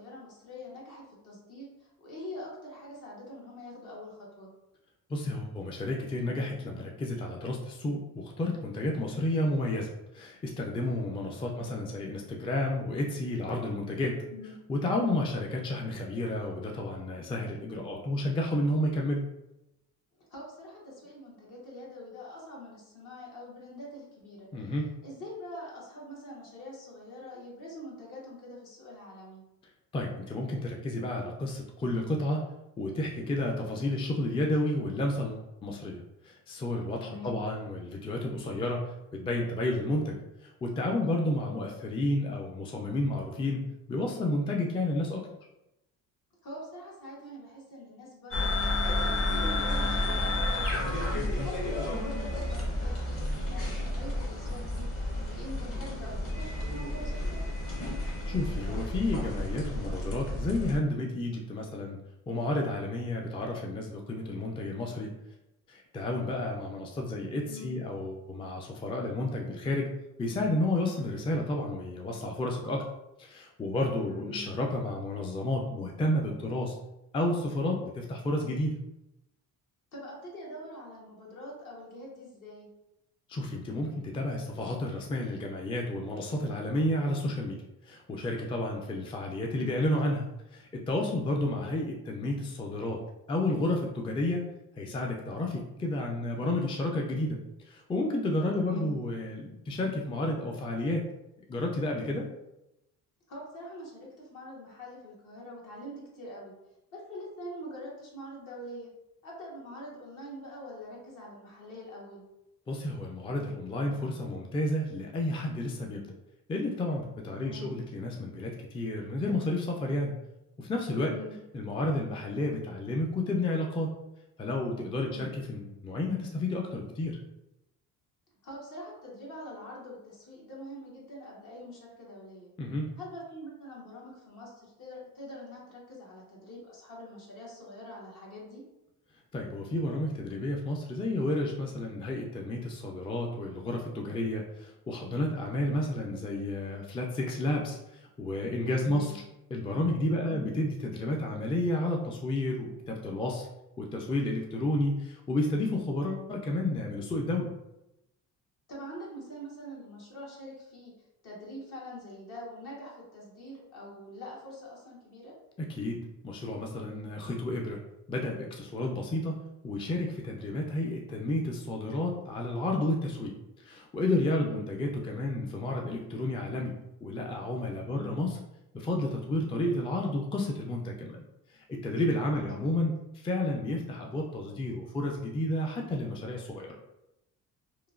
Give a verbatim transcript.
صغيرة مصرية نجحت في التصدير، وإيه هي أكتر حاجة ساعدتهم إن هم ياخدوا أول خطوة؟ بُصّي، هو مشاريع كتير نجحت لمّا ركّزت على دراسة السوق واختارت منتجات مصرية مميزة، استخدموا منصات مثلًا زي إنستجرام وإتسي لعرض المنتجات، إمم. وتعاونوا مع شركات شحن خبيرة وده طبعًا سهّل الإجراءات وشجّعهم إن هم يكمّلوا. هو بصراحة تسويق المنتجات اليدوي ده أصعب من الصناعي أو البراندات الكبيرة. اهم. إزاي بقى أصحاب مثلًا المشاريع الصغيرة يبرزوا منتجاتهم كده في السوق العالمي؟ طيب أنتِ ممكن تركّزي بقى على قصة كل قطعة وتحكي كده تفاصيل الشغل اليدوي واللمسة المصرية. الصور الواضحة تمام. طبعًا والفيديوهات القصيّرة بتبيّن تميُّز المنتج، والتعاون برضه مع مؤثرين أو مصممين معروفين بيوصّل منتجِك يعني لناس أكتر. هو بصراحة ساعات يعني باحس إن الناس برّه بتحب تنزّل مثلًا مشاريعها وكده. هل في طرق كده بسيطة تساعد في حماية الأصوات دي يمكن حتى وتنتشر في المنطقة الصغيرة؟ شوفي هو في جمعيات ومبادرات زي هاند ميد ايجيبت مثلا ومعارض عالميه بتعرف الناس بقيمه المنتج المصري. التعاون بقى مع منصات زي اتسي إمم. او مع سفراء للمنتج بالخارج بيساعد ان هو يوصل الرساله طبعا ويوسع فرصك اكتر. وبرضه إمم. الشراكه مع منظمات مهتمه بالتراث او السفارات بتفتح فرص جديده. طب أبتدي أدوّر على المبادرات أو الجهات دي إزاي؟ شوفي انت ممكن تتابعي الصفحات الرسميه للجمعيات والمنصات العالميه على السوشيال ميديا وشاركي طبعا في الفعاليات اللي بيعلنوا عنها. التواصل برضو مع هيئه تنميه الصادرات او الغرف التجاريه هيساعدك تعرفي كده عن برامج الشراكه الجديده. وممكن تجربي تمام. برضو آه، تشاركي في معارض او فعاليات. جربتي ده قبل كده؟ هو بصراحة أنا شاركت في معرض محلي في القاهرة واتعلمت كتير أوي، بس لسه يعني ما جربتش معارض دولية. أبدأ بمعارض أونلاين بقى والّا أركّز على المحلية الأول؟ بُصّي، هو المعارض الأونلاين فرصة ممتازة لأي حد لسه بيبدأ، لإنِّك طبعًا بتعرضي تمام. شغلِك لناس من بلاد كتير من غير مصاريف سفر يعني، وفي نفس الوقت إمم. المعارض المحلية بتعلّمِك وتبني علاقات، فلو تقدري تشاركي في النوعين هتستفيدي أكتر بكتير. هو بصراحة التدريب على العرض والتسويق ده مهم جدًا قبل أي مشاركة دولية. اهم. هل بقى في مثلًا برامج في مصر تقدر تقدر إنها تركّز على تدريب أصحاب المشاريع الصغيرة على الحاجات دي؟ طيب هو في برامج تدريبية في مصر زي ورش مثلًا هيئة تنمية الصادرات والغرف التجارية، وحاضنات أعمال مثلًا زي فلات سيكس لابس وإنجاز مصر. البرامج دي بقى إمم. بتدّي تدريبات عملية على التصوير وكتابة الوصف والتسويق الإلكتروني، وبيستضيفوا خبراء كمان من السوق الدولي. طب عندك مثال مثلًا لمشروع شارك فيه تدريب فعلًا زي ده ونجح في التصدير أو لقى فرصة أصلًا كبيرة؟ أكيد مشروع مثلًا خيط وإبرة بدأ بإكسسوارات بسيطة وشارك في تدريبات هيئة تنمية الصادرات على العرض والتسويق. وقدر يعرض منتجاته كمان في معرض إلكتروني عالمي ولقى عملاء بره إمم. مصر بفضل تطوير طريقة العرض وقصة المنتج كمان. التدريب العملي عموما فعلا بيفتح أبواب تصدير وفرص جديدة حتى للمشاريع الصغيرة.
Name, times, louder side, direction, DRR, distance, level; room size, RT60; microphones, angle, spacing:
voice 1, 0.0-4.5 11.5-11.8 14.3-14.6 20.1-24.7 25.0-29.4 37.0-37.4 46.4-51.0 51.4-57.4 67.5-67.8 74.0-74.4 79.9-82.7 98.6-98.9 103.3-106.5 106.9-108.9 109.2-112.2 117.3-117.7 121.1-121.3 125.0-125.2 128.4-132.5 133.0-138.6 148.8-149.2 150.2-150.4 158.7-160.9 161.2-165.3 174.4-174.6 177.9-178.1 182.3-182.7, left 1 dB, 60° left, -4 dB, 1.2 m, -44 dB
voice 2, 5.1-14.2 14.7-19.2 24.5-24.9 29.9-45.3 51.2-51.5 58.3-62.0 62.3-65.1 65.7-69.9 70.2-72.8 73.2-76.8 77.1-78.8 83.3-93.0 93.3-94.5 94.8-97.4 97.6-101.1 101.5-102.3 112.7-116.1 116.5-120.1 120.6-121.1 121.5-123.9 124.4-127.2 132.6-132.9 139.3-149.1 149.5-153.5 153.8-157.5 165.6-167.8 168.1-173.3 173.6-176.7 177.0-178.4 178.7-181.2 181.5-182.9 183.2-186.7, left 1 dB, 15° left, 0 dB, 0.3 m, -31 dB
sound 1, 48.3-60.8, left 1 dB, 40° left, 0.9 m, -31 dB
2.9 x 2.2 x 2.4 m, 0.91 s
cardioid pair, 80°, 35 cm